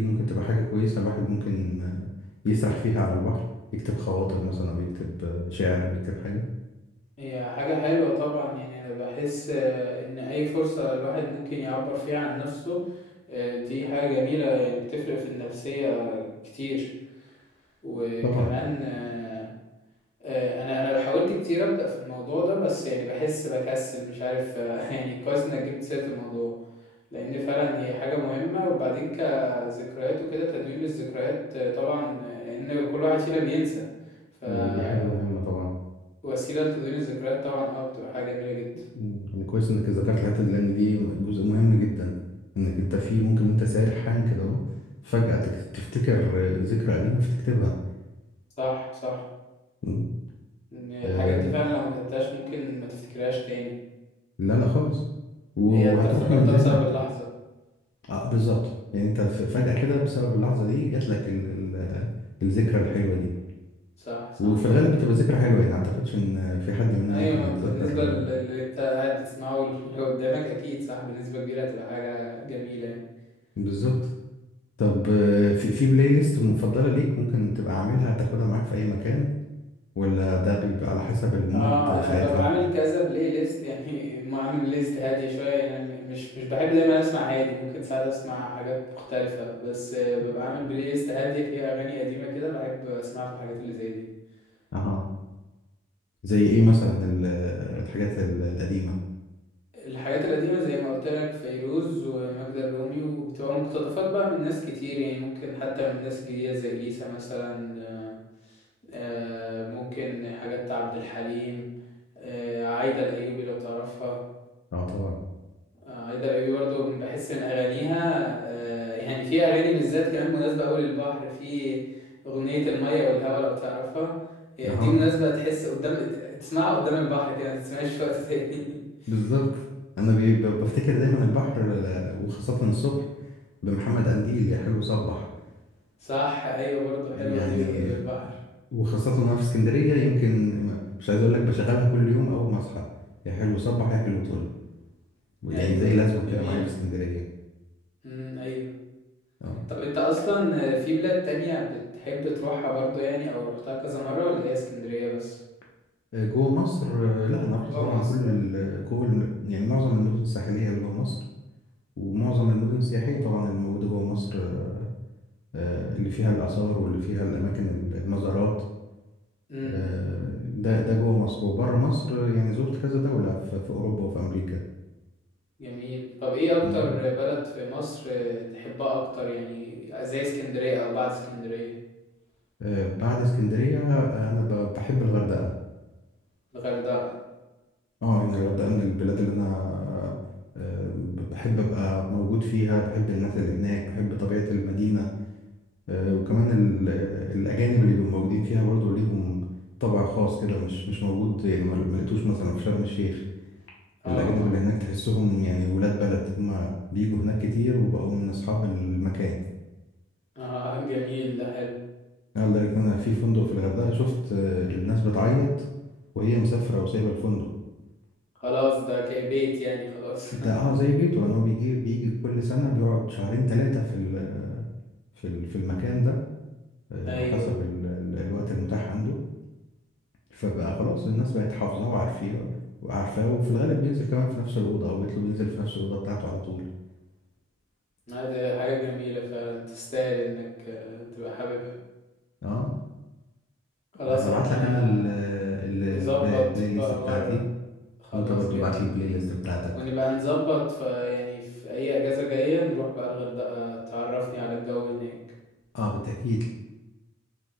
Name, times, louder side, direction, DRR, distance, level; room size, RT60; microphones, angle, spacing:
voice 1, 0.0-2.1 2.4-3.4 3.8-6.5 18.2-18.5 34.4-35.7 38.8-42.1 42.6-44.7 45.0-47.7 49.8-50.1 51.0-51.5 54.4-55.0 55.6-56.8 58.1-58.6 58.9-62.1 62.4-63.3 64.4-68.2 73.6-74.1 74.8-79.3 80.0-82.5 94.7-95.0 96.2-99.0 114.7-115.2 124.6-124.9 129.1-129.6 130.0-133.0 133.6-135.3 137.1-138.0 138.7-142.8 143.2-144.5 145.4-147.2 149.4-149.6 156.1-161.2 162.0-164.9 165.5-168.5 169.6-174.6 176.6-176.9 182.6-185.5 188.0-190.2 190.5-195.1 195.9-199.4 199.8-203.2 204.1-209.4 212.3-215.5 216.2-217.5 220.3-224.7 225.2-226.2 226.9-229.2 230.3-232.5 232.8-236.6 242.4-242.7 244.1-246.8 247.1-247.4 248.1-249.7 255.7-256.4, left 2 dB, 65° left, -1 dB, 0.3 m, -25 dB
voice 2, 7.2-12.9 13.3-16.9 17.8-19.5 20.2-26.5 27.1-33.9 34.4-35.1 36.2-38.7 48.6-49.2 50.7-53.7 55.7-57.3 64.0-64.5 67.1-73.0 81.5-94.0 99.7-108.2 108.9-111.7 112.2-114.2 115.8-121.8 122.2-124.1 124.6-128.8 136.0-138.3 145.5-145.9 146.2-146.7 148.0-148.7 149.7-155.4 157.7-158.4 169.5-170.0 175.6-181.7 186.5-187.1 204.0-204.5 210.4-211.8 218.4-220.5 227.1-227.5 238.1-241.7 244.0-245.0 245.8-246.5 246.8-247.4 248.0-248.9 249.7-255.1, left 1 dB, 35° left, -4 dB, 0.8 m, -28 dB
3.8 x 2.2 x 2.4 m, 1.0 s
head